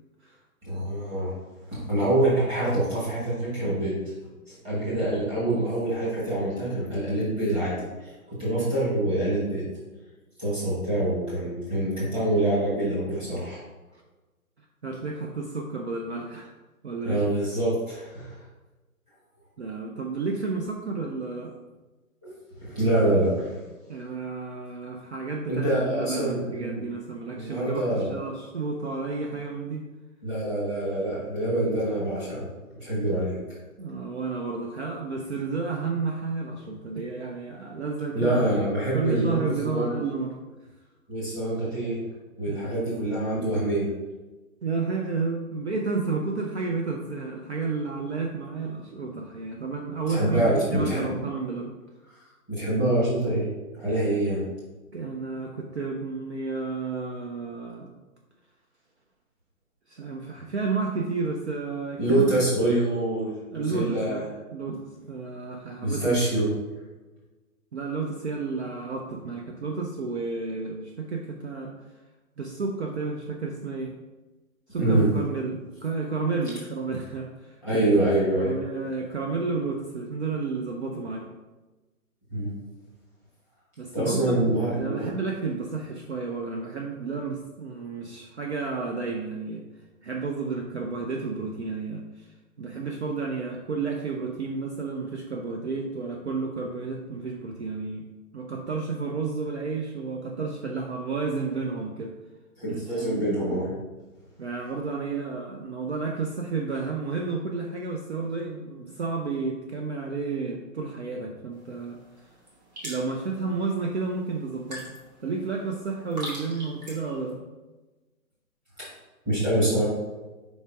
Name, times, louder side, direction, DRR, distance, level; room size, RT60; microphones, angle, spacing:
voice 1, 0.7-1.3 1.7-4.0 4.5-9.7 10.4-13.6 17.0-18.3 22.2-22.3 22.6-23.5 25.5-26.8 27.3-28.1 30.2-32.5 32.7-33.3 38.1-40.0 41.1-42.0 42.4-43.9 50.1-51.2 52.5-53.4 53.7-54.4 62.0-64.2 65.8-66.5 74.8-75.1 77.6-78.6 82.3-82.5 83.9-85.1 102.6-103.7 119.2-119.8, right 1 dB, 10° right, -9 dB, 1.2 m, -25 dB
voice 2, 14.6-16.5 16.8-17.2 19.6-21.5 23.9-29.9 33.8-38.5 38.9-40.4 42.5-42.6 44.6-51.8 54.9-57.9 59.9-62.4 63.5-64.8 65.1-66.2 67.7-71.8 72.4-74.0 74.7-77.6 78.3-81.3 83.8-89.6 90.0-92.3 92.6-98.0 98.3-102.1 102.7-103.2 104.4-112.0 112.8-117.4, right 4 dB, 50° right, 1 dB, 0.6 m, -31 dB
sound 1, 111.5-117.3, equal, 30° right, 1.3 m, -43 dB
4.7 x 3.9 x 5.0 m, 1.2 s
hypercardioid pair, 170°, 44 cm